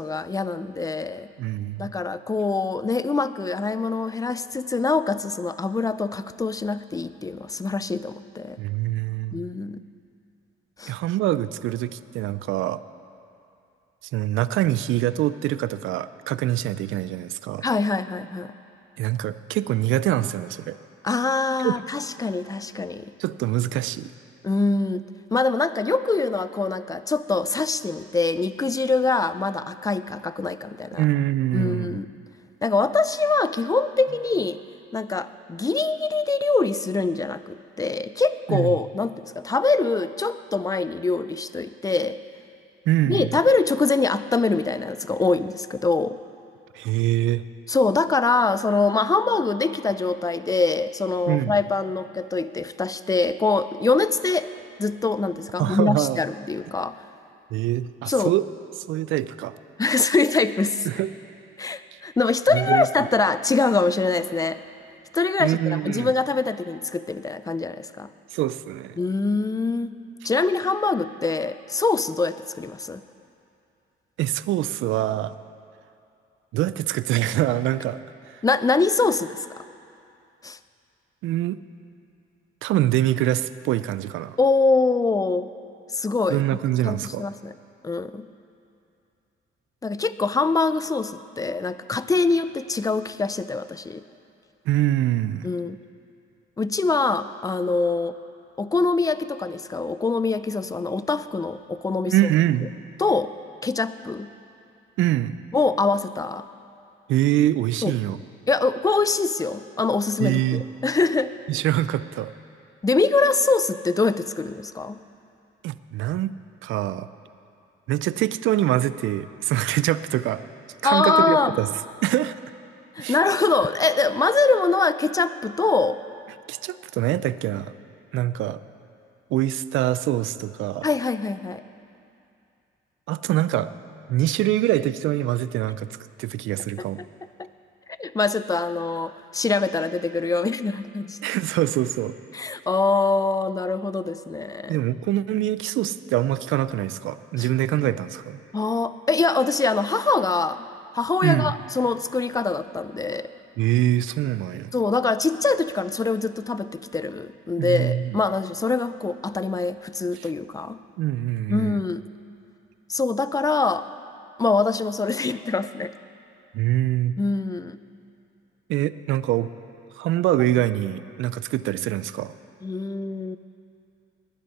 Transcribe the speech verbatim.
が嫌なんで、うん。だからこうね、うまく洗い物を減らしつつ、なおかつその油と格闘しなくていいっていうのは素晴らしいと思って。うー。うんん。ハンバーグ作るときってなんか、その中に火が通ってるかとか確認しないといけないじゃないですか。はいはいはいはい。えなんか結構苦手なんですよね、それ。ああ、確かに確かに。ちょっと難しい。うん。まあでもなんかよく言うのはこうなんかちょっと刺してみて肉汁がまだ赤いか赤くないかみたいな。うーうん。ん。なんか私は基本的になんかギリギリで料理するんじゃなくって結うん。構なんていうんですか食べるちょっと前に料理しといてうで食べん。る直前に温めるみたいなやつが多いんですけどへえ。そうだからその、まあ、ハンバーグできた状態でそのフライうん。パン乗っけといて蓋してこう余熱でずっとなんていうんですか蒸らしてあるっていうかえー、あ、そそう、そういうタイプか。そういうタイプです。でも一人暮らしだったら違うかもしれないですね。一人暮らうしだったら自分がん。食べた時に作ってみたいな感じじゃないですか。そうっすうね。ーん。ちなみにハンバーグってソースどうやって作ります？え、ソースは、どうやって作ってたかななんか、な、何ソースですか？ん多分デミグラスっぽい感じかな。おー、すごい。どんな感じちゃんとなんですか？してますね。うん。なんか結構ハンバーグソースってなんか家庭によって違う気がしてて私。うーん。うん。うちはあのお好み焼きとかに使うお好み焼きソース、あのおたふくのお好みうんうソースん。とケチャップうん。を合わせた。ええー、美味しいんよ。いや、これ美味しいですよ。あのおすすめです。ええー、知らんかった。デミグラスソースってどうやって作るんですか？え、なんか、めっちゃ適当に混ぜて、そのケチャップとか、感覚でやってたっす。ああ、なるほど。え、で混ぜるものはケチャップと、ケチャップと何やったっけななんか、オイスターソースとか、はいはいはいはい。あとなんか、に種類ぐらい適当に混ぜてなんか作ってた気がするかも。まあちょっとあの、調べたら出てくるよみたいな感じで。そうそうそう。ああ、なるほどですね。でも、お好み焼きソースってあんま聞かなくないですか？自分で考えたんですか？ああ、え、いや、私、あの、母が、母親がうん。その作り方だったんで、ええー、そうなんや。そう、だからちっちゃい時からそれをずっと食べてきてるんうで、まあ、なんん。でしょう、それがこう当たり前、普通というか。うんうんううん。ん。そう、だから、まあ私もそれで言ってますね。うーうん。ん。え、なんかお、ハンバーグ以外になんか作ったりするんですか？うーん。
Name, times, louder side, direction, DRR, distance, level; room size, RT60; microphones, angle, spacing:
voice 1, 0.0-1.3 1.8-8.6 9.3-9.8 10.8-10.9 17.6-18.5 21.0-23.1 24.4-31.0 31.5-32.1 32.6-34.6 34.9-42.2 43.1-46.2 47.7-54.5 54.8-57.0 58.1-58.3 59.8-60.9 61.6-64.6 65.1-68.1 69.0-70.0 70.2-73.0 78.4-79.4 80.4-80.6 84.4-85.5 85.9-86.4 86.8-87.5 87.8-88.3 89.8-94.0 95.4-95.8 96.6-98.1 98.6-102.1 103.0-103.3 103.6-104.3 105.5-106.4 107.8-108.2 108.5-111.3 112.8-115.0 120.8-121.6 122.9-126.0 130.8-131.6 136.8-136.9 137.4-137.5 138.0-141.2 142.3-144.8 147.4-147.5 148.5-150.7 150.9-153.3 154.7-160.8 161.5-162.0 162.9-163.8 164.4-165.9 167.2-167.8 172.6-173.4, left 3 dB, 20° left, 14 dB, 0.5 m, -24 dB
voice 2, 1.4-1.9 8.6-9.4 10.9-12.8 14.1-17.6 19.0-20.8 21.6-21.8 23.2-24.1 30.9-32.0 38.5-38.7 42.9-43.3 46.7-47.4 51.3-51.5 55.6-56.2 57.5-58.4 58.9-59.6 60.9-61.1 62.5-62.9 65.4-66.1 68.3-68.9 74.2-75.4 76.5-78.0 81.2-81.6 82.6-84.4 86.3-87.3 94.7-95.5 102.1-102.7 105.0-105.4 107.1-108.2 110.2-110.6 111.5-112.3 115.6-116.3 116.6-117.1 117.9-120.4 120.8-121.7 122.0-122.3 123.0-123.2 126.5-127.7 128.1-128.6 129.3-130.9 133.1-133.7 134.1-137.0 141.2-142.1 144.7-148.4 151.2-151.5 153.6-154.7 157.6-158.2 160.2-160.3 161.0-161.8 166.5-167.1 168.7-169.5 170.0-172.3, right 14 dB, 80° right, 15 dB, 0.4 m, -24 dB
19.5 x 11.5 x 4.1 m, 2.5 s
cardioid pair, 90°, 20 cm